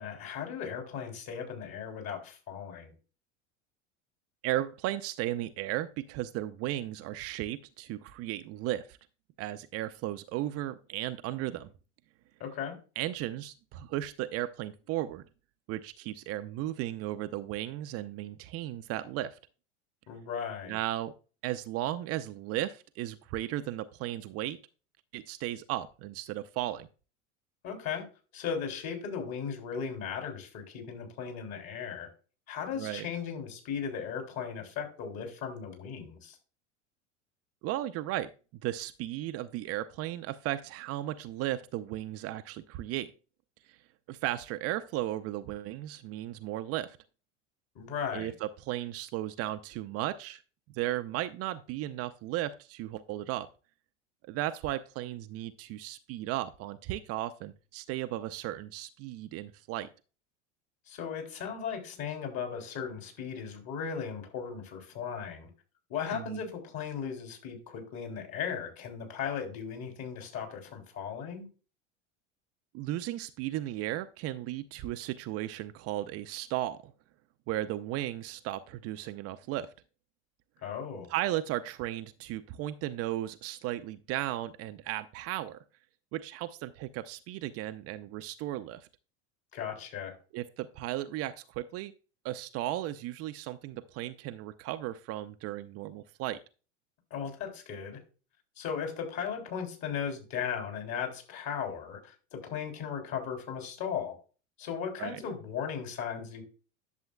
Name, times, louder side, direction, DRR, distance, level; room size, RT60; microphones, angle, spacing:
voice 1, 0.0-2.9 12.4-12.7 20.1-20.8 27.6-28.0 28.3-32.1 32.5-36.3 47.7-48.3 60.9-65.5 65.9-71.5 80.6-81.1 89.5-90.1 97.1-98.0 98.6-104.1 104.6-106.5, left 7 dB, 45° left, 4 dB, 3.1 m, -37 dB
voice 2, 4.4-9.0 9.4-11.7 13.0-15.2 15.7-19.4 20.7-21.1 21.4-24.6 25.1-26.9 32.7-33.1 37.6-43.1 43.7-43.8 44.1-47.0 48.1-50.4 50.7-53.5 54.3-59.9 66.1-66.4 72.7-76.9 77.5-79.7 81.1-85.6 86.1-88.9 90.3-91.9 92.2-96.4 105.0-105.2, right 14 dB, 40° right, 11 dB, 0.6 m, -35 dB
10.5 x 7.0 x 2.2 m, 0.35 s
figure-of-eight pair, 80°, 37 cm